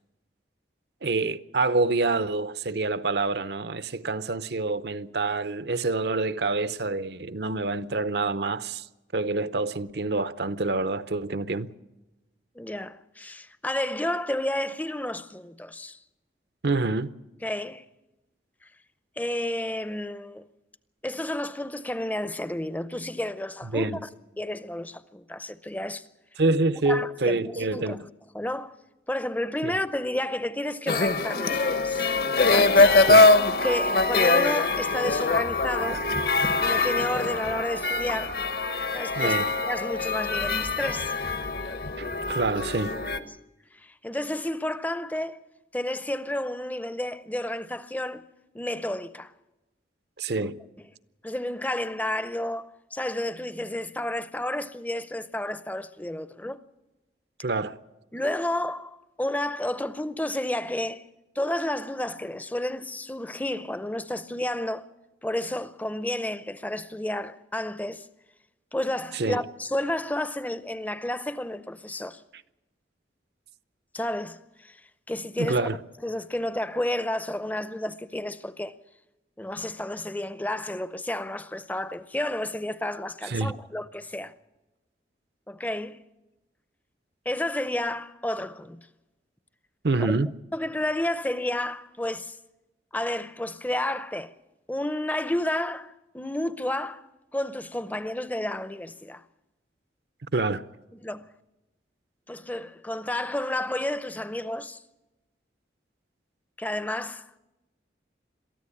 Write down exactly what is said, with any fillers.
Eh, agobiado sería la palabra, ¿no? Ese cansancio mental, ese dolor de cabeza de no me va a entrar nada más. Creo que lo he estado sintiendo bastante, la verdad, este último tiempo. Ya. A ver, yo te voy a decir unos puntos, Ujú. ¿ok? Eh, estos son los puntos que a mí me han servido. Tú si quieres los apuntas, si Bien. quieres no los apuntas. Esto ya es Sí, sí, sí, una cuestión, estoy, estoy es un atento. consejo, ¿no? Por ejemplo, el primero Bien. te diría que te tienes que organizar los días. Sí, perdón, Que cuando uno tranquilo. está desorganizado y no tiene orden a la hora de estudiar, ¿sabes? Pues Bien. tendrás mucho más nivel de estrés. Claro, sí. Entonces es importante tener siempre un nivel de, de organización metódica. Sí. Por ejemplo, un calendario, ¿sabes? Donde tú dices de esta hora a esta hora estudio esto, de esta hora a esta hora estudio lo otro, ¿no? Claro. Luego, una, otro punto sería que todas las dudas que suelen surgir cuando uno está estudiando, por eso conviene empezar a estudiar antes, pues las, las Sí. resuelvas todas en, el, en la clase con el profesor, ¿sabes? Que si tienes Claro. cosas que no te acuerdas o algunas dudas que tienes porque no has estado ese día en clase o lo que sea, o no has prestado atención o ese día estabas más cansado, Sí. lo que sea. ¿Ok? Eso sería otro punto. Ujú. Lo que te daría sería, pues, a ver, pues crearte una ayuda mutua con tus compañeros de la universidad. Claro. Por ejemplo, pues contar con un apoyo de tus amigos, que además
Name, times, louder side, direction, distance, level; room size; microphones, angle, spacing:
voice 1, 1.0-8.9 9.1-11.7 16.6-17.1 23.6-24.0 26.4-28.0 29.6-29.7 33.0-33.3 39.1-39.6 42.0-42.9 50.2-50.6 57.4-57.8 69.1-69.4 75.4-75.8 83.3-83.5 89.8-90.3 100.3-100.6, right 3 dB, 65° right, 0.7 m, -27 dB
voice 2, 12.6-16.0 17.4-17.8 18.6-18.7 19.2-20.4 21.0-24.1 24.4-26.1 26.9-28.0 28.3-28.7 29.1-32.1 32.5-32.9 33.6-36.0 36.6-38.4 38.9-39.4 39.6-41.1 42.9-43.4 43.7-45.4 45.7-48.3 48.5-49.3 50.4-50.5 51.2-56.6 58.1-61.1 61.3-64.8 65.2-68.1 68.7-72.2 73.9-74.8 75.1-75.7 76.0-78.7 79.4-84.3 85.5-86.0 87.3-88.9 90.0-90.2 90.5-92.4 92.9-94.3 94.7-97.1 97.3-99.2 101.0-101.3 102.3-104.8 106.6-107.3, left 1 dB, 10° left, 0.6 m, -31 dB
sound 1, 30.9-43.2, left 3 dB, 55° left, 1.0 m, -23 dB
23.0 x 14.0 x 8.6 m
head